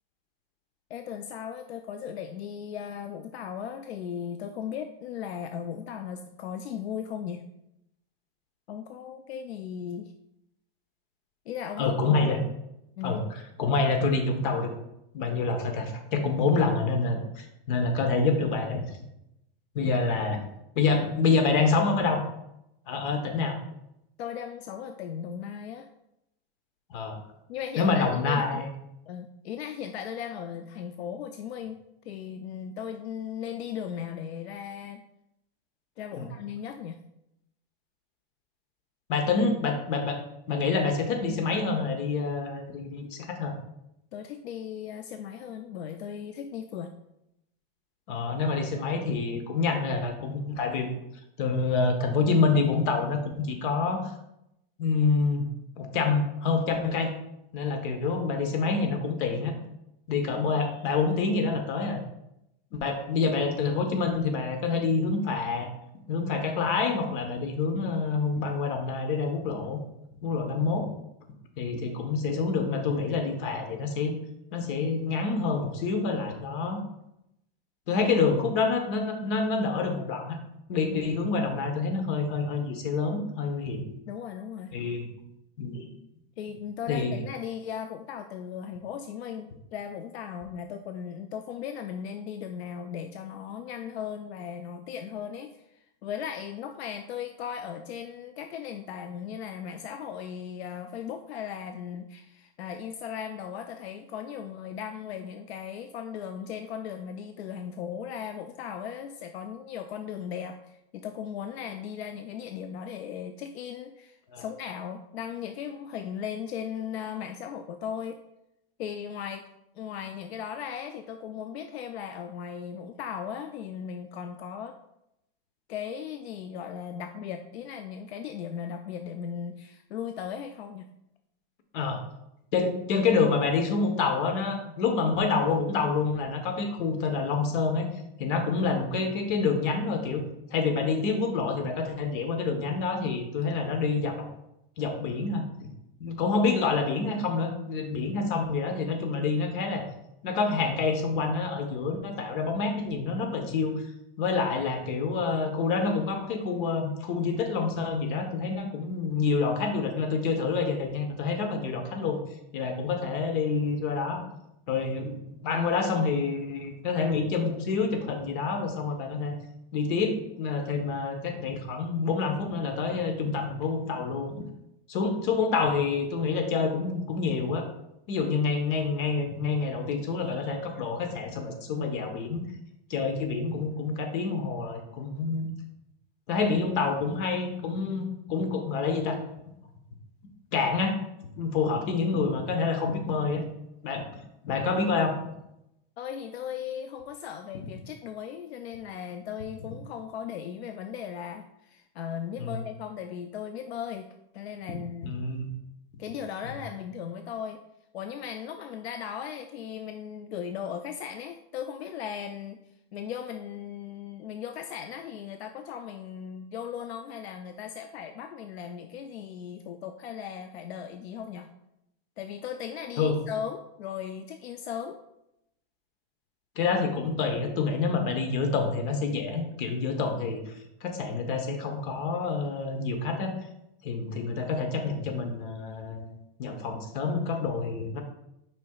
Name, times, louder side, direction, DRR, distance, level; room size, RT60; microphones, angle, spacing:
voice 1, 0.9-7.4 8.7-10.1 11.5-12.0 12.4-12.5 13.0-13.2 24.2-25.9 27.5-28.7 29.1-35.0 36.0-37.0 44.1-46.9 84.1-84.7 86.4-118.2 118.8-119.4 119.8-124.7 125.7-130.9 196.0-204.1 204.3-205.1 206.0-207.6 207.9-212.6 212.9-221.5 222.2-225.0, left 8 dB, 85° left, 6 dB, 0.5 m, -37 dB
voice 2, 11.8-12.4 13.0-13.2 13.6-14.7 15.1-18.8 19.7-22.2 22.9-23.6 26.9-27.2 27.8-28.7 36.1-36.3 39.1-40.2 40.5-43.5 48.1-50.9 51.4-54.1 54.8-55.5 55.8-57.1 57.5-59.5 60.1-62.0 62.7-65.7 66.1-69.8 70.2-70.9 71.6-74.2 74.5-76.8 77.9-80.4 80.7-83.8 84.7-85.1 85.6-85.9 86.9-87.2 114.3-114.4 131.7-132.0 132.5-137.9 138.2-140.3 140.5-144.3 144.8-145.4 146.0-149.8 150.2-153.8 154.2-162.2 162.5-164.2 164.7-165.2 165.4-169.3 169.7-174.4 174.9-177.6 178.1-182.5 182.9-185.5 186.3-189.2 190.5-191.0 191.4-193.4 193.8-194.1 194.4-195.2 202.4-202.6 205.0-205.5 223.0-223.2 226.6-230.5 230.8-233.3 233.8-236.1 236.4-238.0, left 4 dB, 55° left, 5 dB, 1.2 m, -27 dB
7.6 x 5.2 x 2.4 m, 0.83 s
supercardioid pair, 150°, 31 cm